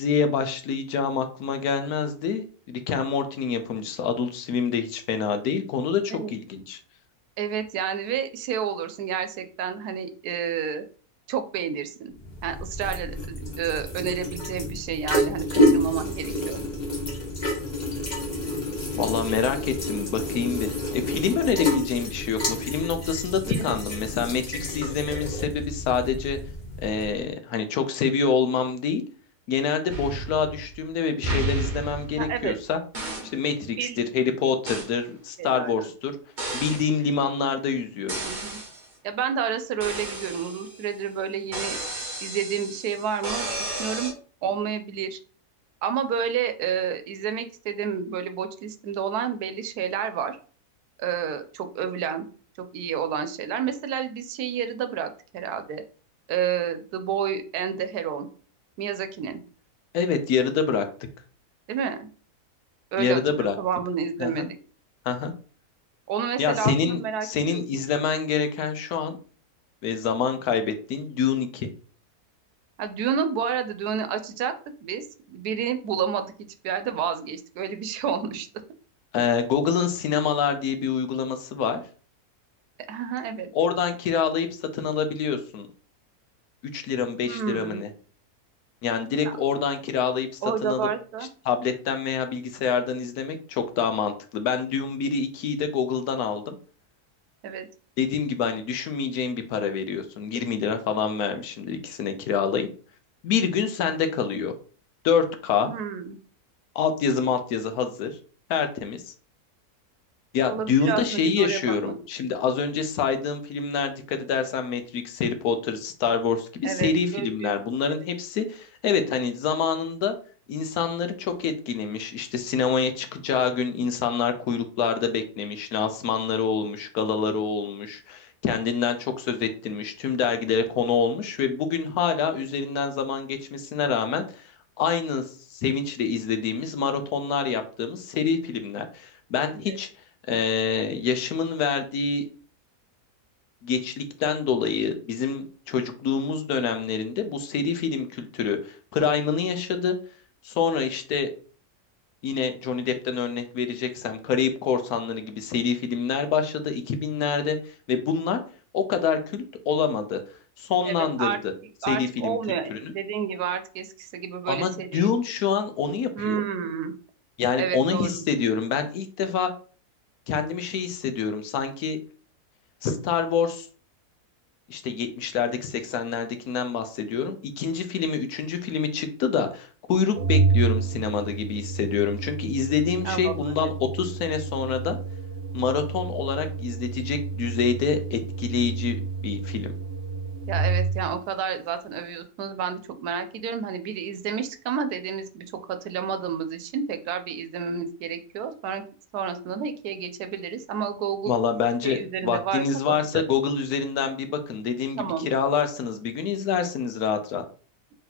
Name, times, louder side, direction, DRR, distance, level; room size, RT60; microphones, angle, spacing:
voice 1, 0.0-6.8 19.0-26.4 26.8-29.0 29.5-32.8 33.3-36.1 36.5-38.2 59.9-60.8 63.0-63.6 64.2-64.5 65.1-65.3 66.4-69.2 69.8-71.7 79.1-81.8 83.5-85.7 86.7-87.9 88.8-90.9 91.4-96.6 98.0-102.7 103.2-104.6 105.0-105.7 106.7-108.2 108.5-109.1 110.3-120.1 120.5-134.4 134.8-135.2 135.5-139.9 140.3-142.2 143.6-150.0 150.4-151.3 152.2-157.6 157.9-158.4 158.7-160.2 160.6-161.5 161.9-162.4 162.7-162.9 164.5-166.4 167.4-169.5 170.3-172.0 172.8-173.7 174.7-185.0 185.5-189.7 201.3-207.4, left 6 dB, 80° left, 8 dB, 1.1 m, -26 dB
voice 2, 7.4-10.8 11.3-12.1 12.4-16.6 23.5-23.7 32.2-32.6 33.8-34.0 35.4-35.7 38.2-38.6 39.0-41.8 42.2-43.5 43.8-44.1 44.4-45.2 45.8-50.4 51.0-52.3 52.6-55.8 56.3-58.3 58.8-59.4 61.7-62.1 62.9-64.6 66.1-67.6 72.8-74.5 74.8-76.3 76.6-78.5 82.9-83.5 87.2-87.9 89.2-89.3 90.4-91.3 97.4-97.7 105.6-106.2 110.5-112.0 116.6-117.6 117.9-118.0 139.5-139.8 160.8-161.4 161.8-165.1 166.2-166.9 167.6-168.2 182.9-183.7 190.5-198.8 199.1-201.3 201.8-203.2 205.0-205.3, right 7 dB, 85° right, 9 dB, 1.1 m, -30 dB
sound 1, 12.2-27.2, left 1 dB, 30° left, 1.1 m, -29 dB
sound 2, 29.9-30.8 31.2-32.6 32.9-33.4 34.7-35.0 36.4-36.9 38.1-38.9 39.8-40.9 41.5-44.1, right 2 dB, 35° right, 1.1 m, -32 dB
Organ, 180.1-191.2, right 4 dB, 65° right, 0.8 m, -29 dB
3.4 x 2.8 x 3.9 m, 0.40 s
omnidirectional pair, 1.6 m